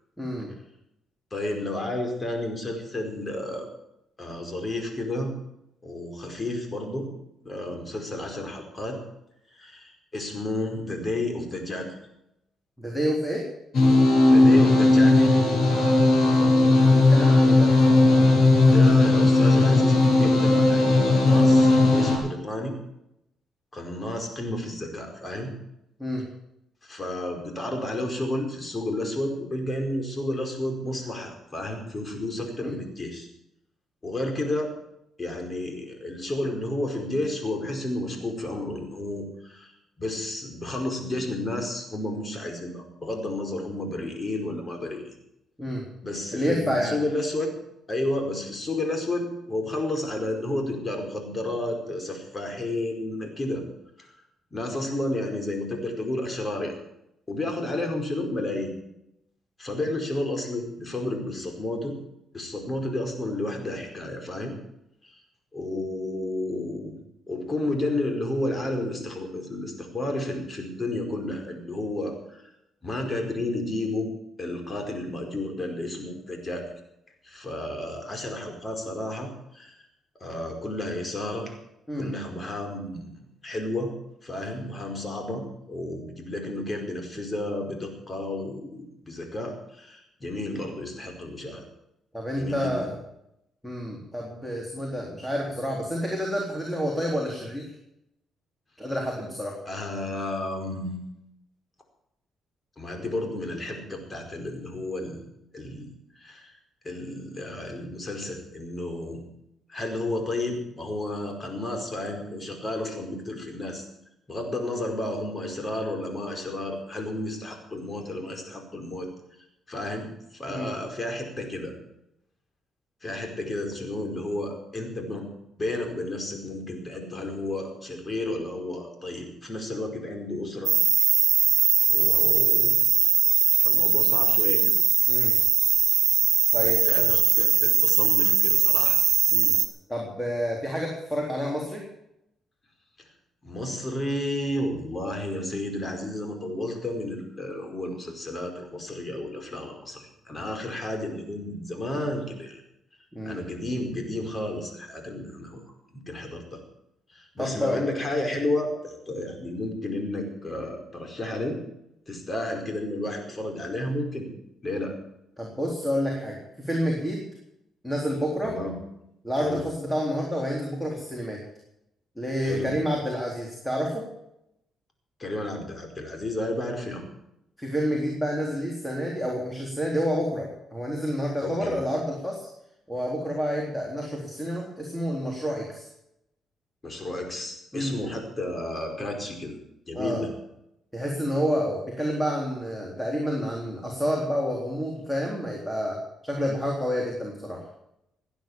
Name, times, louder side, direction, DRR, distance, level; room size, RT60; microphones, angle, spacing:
voice 1, 0.2-0.5 12.8-13.4 16.8-17.7 26.0-26.2 32.6-32.7 45.6-45.8 46.3-47.0 81.9-82.1 92.1-92.9 93.6-97.7 98.8-99.6 120.5-120.8 135.1-135.4 136.5-137.2 139.3-139.6 139.9-141.8 153.1-153.4 157.4-157.8 165.4-167.3 167.8-168.6 169.2-171.4 172.2-174.1 177.6-182.5 182.9-185.9 187.7-188.1 189.9-190.2 190.9-197.6, equal, 5° left, -1 dB, 3.9 m, -29 dB
voice 2, 1.3-3.7 4.2-5.3 5.8-7.1 7.4-9.0 9.5-12.0 14.3-15.3 18.6-22.7 23.7-25.5 26.8-33.3 34.0-34.7 35.2-39.7 40.0-45.2 46.0-47.6 47.9-53.6 54.0-54.1 54.5-56.7 57.3-58.7 59.6-62.0 62.3-64.5 65.0-65.2 65.5-67.0 67.3-72.5 72.8-74.1 74.4-76.6 77.2-79.8 80.2-81.5 82.0-83.1 83.4-83.9 84.2-91.6 92.3-92.9 99.7-101.0 102.8-105.2 105.5-106.5 106.8-109.2 109.7-113.9 114.3-119.1 119.7-120.1 120.3-121.7 123.0-125.3 125.6-130.7 131.9-132.8 133.6-134.7 136.6-139.0 143.0-143.1 143.4-152.6 153.2-155.6 155.9-156.6 157.1-161.6 162.1-164.3 164.6-164.9 168.4-168.8 169.4-169.7 172.4-172.7 175.2-177.0 181.4-181.8 186.8-189.6 189.9-190.3, left 1 dB, 30° left, 3 dB, 4.9 m, -32 dB
sound 1, 13.7-22.2, left 2 dB, 60° left, 7.9 m, -17 dB
sound 2, 130.7-139.7, right 8 dB, 55° right, 2.0 m, -20 dB
16.5 x 10.5 x 7.3 m, 0.82 s
cardioid pair, 90°, 0 cm